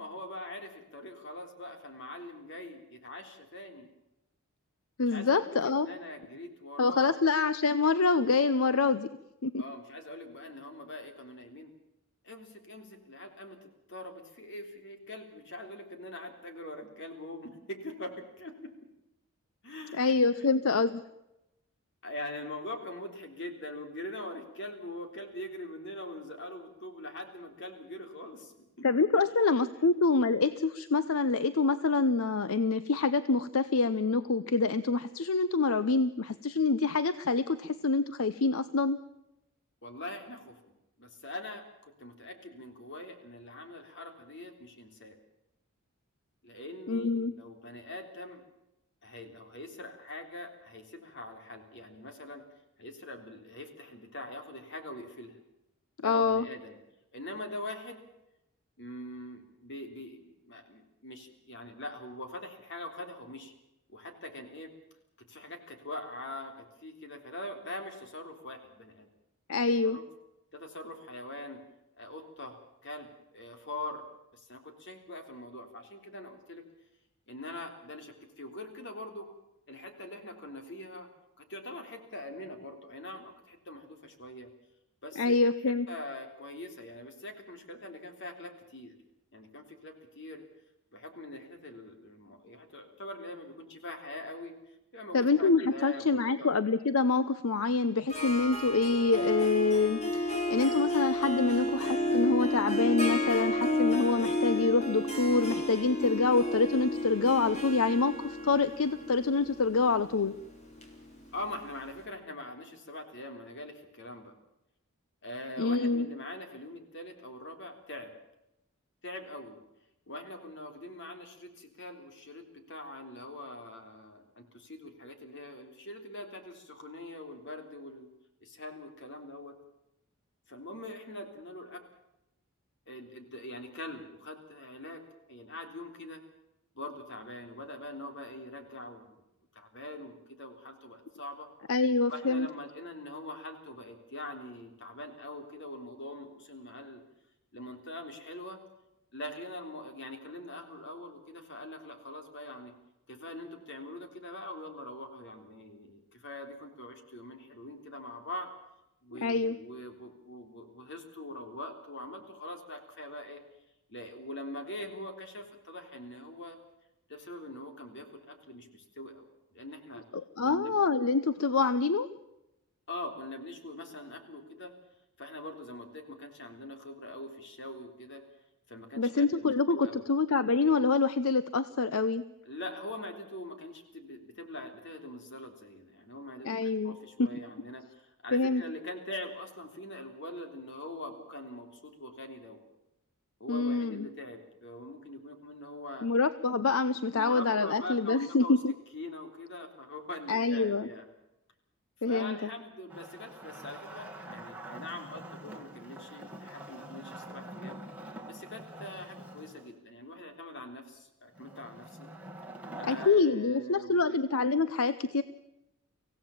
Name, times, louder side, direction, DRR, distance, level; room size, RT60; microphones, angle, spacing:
voice 1, 0.0-3.9 5.1-7.3 9.6-11.7 12.2-18.7 19.6-20.5 22.0-28.9 39.8-45.2 46.4-48.4 49.0-52.4 52.8-55.4 56.0-56.8 57.1-58.0 58.8-63.5 63.9-64.7 65.3-69.1 69.8-70.0 70.5-71.6 72.0-74.0 74.3-76.6 77.3-79.3 79.7-81.1 81.5-84.5 85.0-85.4 85.9-88.9 89.3-90.4 90.9-94.5 94.9-96.5 111.3-114.3 115.2-118.1 119.0-119.6 120.1-128.1 128.4-129.6 130.5-131.8 132.9-135.0 135.3-136.2 136.8-139.2 139.5-141.5 142.1-147.0 147.5-148.6 149.1-152.7 153.1-158.5 159.0-163.4 163.9-166.6 167.1-169.3 169.5-170.0 170.4-170.8 172.9-174.7 175.2-178.2 178.7-180.1 182.4-192.6 193.4-196.1 197.1-198.5 198.9-201.1 202.0-207.8 208.3-212.1 212.8-214.2, left 1 dB, 60° left, 6 dB, 3.5 m, -43 dB
voice 2, 5.0-5.9 6.8-9.1 9.4-9.6 19.9-21.0 28.8-39.0 46.9-47.3 56.0-56.5 69.5-70.0 85.2-85.9 95.1-110.3 115.6-116.1 141.7-142.5 159.1-159.6 170.4-172.1 179.0-182.2 186.4-187.3 188.3-188.6 193.5-194.1 196.0-198.7 200.3-200.9 202.0-202.4 212.9-215.2, left 4 dB, 80° left, 14 dB, 0.7 m, -26 dB
Harp, 98.1-111.7, left 1 dB, 35° left, 4.0 m, -31 dB
Wood, 202.9-209.7 211.3-213.1, right 1 dB, 5° right, 2.1 m, -45 dB
25.0 x 16.5 x 7.2 m, 0.89 s
head